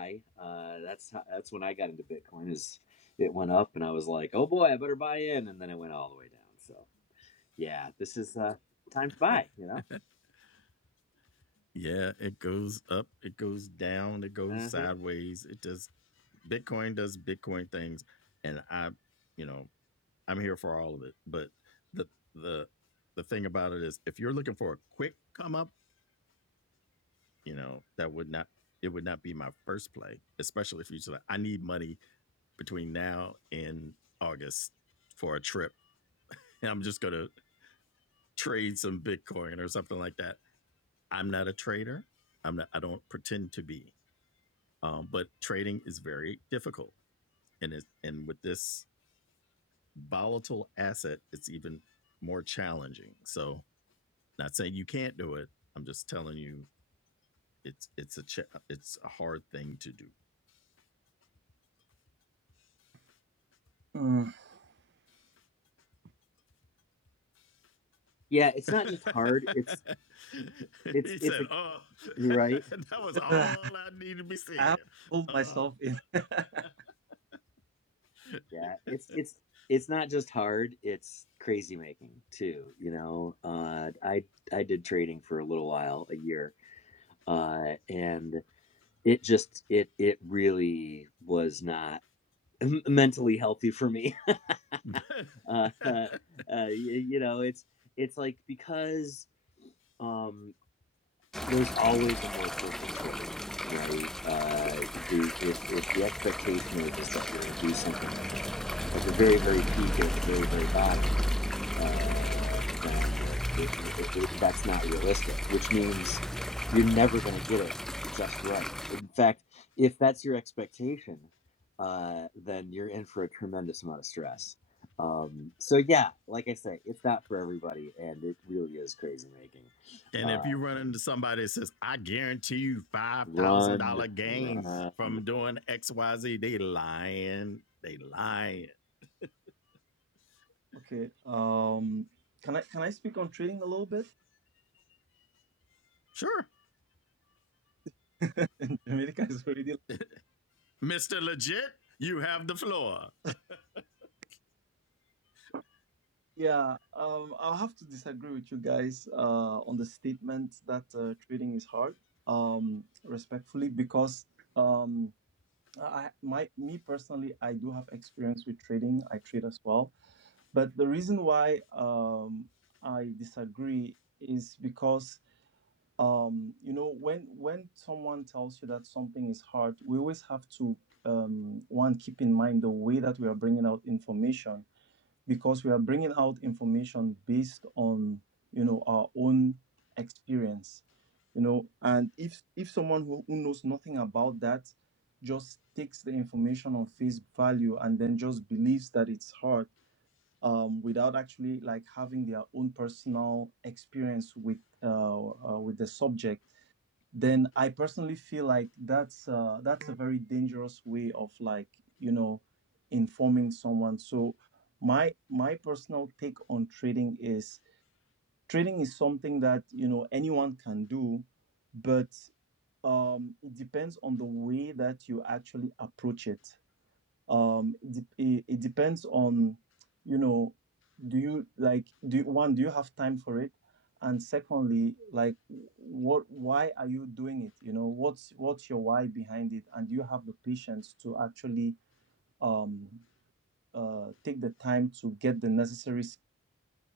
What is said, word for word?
Uh, that's how, that's when I got into Bitcoin. Is it went up, and I was like, "Oh boy, I better buy in," and then it went all the way down. So, yeah, this is uh, time to buy. You know. Yeah, it goes up, it goes down, it goes uh-huh. sideways. It does. Bitcoin does Bitcoin things, and I, you know, I'm here for all of it. But the the the thing about it is, if you're looking for a quick come up, you know, that would not. It would not be my first play, especially if you say, I need money between now and August for a trip. I'm just going to trade some Bitcoin or something like that. I'm not a trader. I'm not, I don't pretend to be. Um, but trading is very difficult. And it, and with this volatile asset, it's even more challenging. So not saying you can't do it. I'm just telling you, It's it's a ch- it's a hard thing to do. Mm. Yeah, it's not just hard. It's it's, he it's said, a, oh, you're right. That was all I needed to be saying. I pulled uh. myself in. Yeah, it's it's it's not just hard. It's crazy making too. You know, uh, I I did trading for a little while, a year. Uh, and it just, it, it really was not mentally healthy for me. uh, uh, uh, you, you know, it's, it's like, because, um, there's always a more certain thing, right? Uh, the, if, if the expectation is just that you're going to do something at the very, very peak or at the very, very bottom, uh, then it, it, it, that's not realistic, which means you're never going to get it just right. In fact, if that's your expectation, uh, then you're in for a tremendous amount of stress. Um, so yeah, like I say, it's not for everybody, and it really is crazy making. And uh, if you run into somebody that says, "I guarantee you five thousand dollar gains uh, from doing X, Y, Z," they lying. They lying. Okay. Um, can I can I speak on trading a little bit? Sure. America is already Mister Legit, you have the floor. Yeah, um, I'll have to disagree with you guys uh, on the statement that uh, trading is hard, um, respectfully, because um, I, my, me personally, I do have experience with trading. I trade as well. But the reason why um, I disagree is because Um, you know, when when someone tells you that something is hard, we always have to um, one keep in mind the way that we are bringing out information, because we are bringing out information based on, you know, our own experience, you know. And if if someone who, who knows nothing about that just takes the information on face value and then just believes that it's hard, um, without actually like having their own personal experience with uh, uh, with the subject, then I personally feel like that's uh, that's a very dangerous way of like, you know, informing someone. So my my personal take on trading is trading is something that, you know, anyone can do, but um, it depends on the way that you actually approach it. Um, it, it, it depends on, you know, do you like, do you, one, do you have time for it? And secondly, like, what, why are you doing it? You know, what's, what's your why behind it? And do you have the patience to actually um, uh, take the time to get the necessary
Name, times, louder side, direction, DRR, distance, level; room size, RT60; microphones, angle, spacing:
voice 1, 0.0-2.8 3.2-6.3 6.7-6.8 7.6-8.6 8.9-9.8 14.5-14.9 68.3-69.6 70.9-71.3 72.2-72.6 78.5-79.3 79.7-84.2 84.5-86.8 87.3-88.4 89.0-92.0 92.6-95.0 95.5-96.1 96.5-97.5 98.0-99.2 100.0-100.5 101.4-103.3 103.6-108.5 108.9-111.2 111.8-116.2 116.7-117.7 118.1-121.2 121.8-124.5 125.0-129.5 129.9-130.5 133.3-135.2, left 3 dB, 30° left, 0.5 m, -31 dB
voice 2, 11.7-15.9 16.4-18.2 18.4-19.0 19.4-19.7 20.3-21.5 21.9-22.1 22.3-22.7 23.2-25.7 27.5-28.5 28.8-32.0 32.6-34.0 34.2-34.7 35.2-35.7 36.3-37.3 37.6-37.7 38.4-40.4 41.1-42.0 42.4-43.9 44.8-46.9 47.6-48.8 50.0-51.8 52.2-53.6 54.4-55.5 55.8-56.7 57.6-60.1 68.7-69.1 69.5-74.8 75.3-75.6 75.9-76.0 76.6-76.7 78.2-79.2 94.8-95.3 95.8-96.2 96.7-96.8 130.1-138.7 139.2-139.3 146.1-146.5 149.9-150.2 150.8-151.7 152.0-153.8 155.4-155.5, left 3 dB, 65° left, 2.0 m, -36 dB
voice 3, 63.9-64.6 73.3-73.6 74.6-74.8 75.1-76.7 140.9-142.1 142.4-144.1 148.2-149.8 153.2-153.3 155.5-155.6 156.4-161.9 162.3-164.2 164.6-165.1 165.7-172.5 172.8-173.9 174.2-175.2 176.0-180.8 181.0-184.6 185.3-188.2 188.5-189.6 190.0-190.8 191.3-194.6 195.2-199.7 200.4-206.4 207.1-211.6 212.0-212.4 212.9-214.3 214.8-217.6 218.5-221.2 221.7-222.3 222.8-226.6 227.3-229.6 230.1-230.5 231.0-233.5 234.0-241.8 242.4-243.0 243.7-246.2, right 4 dB, 50° right, 0.6 m, -31 dB
sound 1, 101.3-119.0, equal, ahead, 0.9 m, -33 dB
open air
head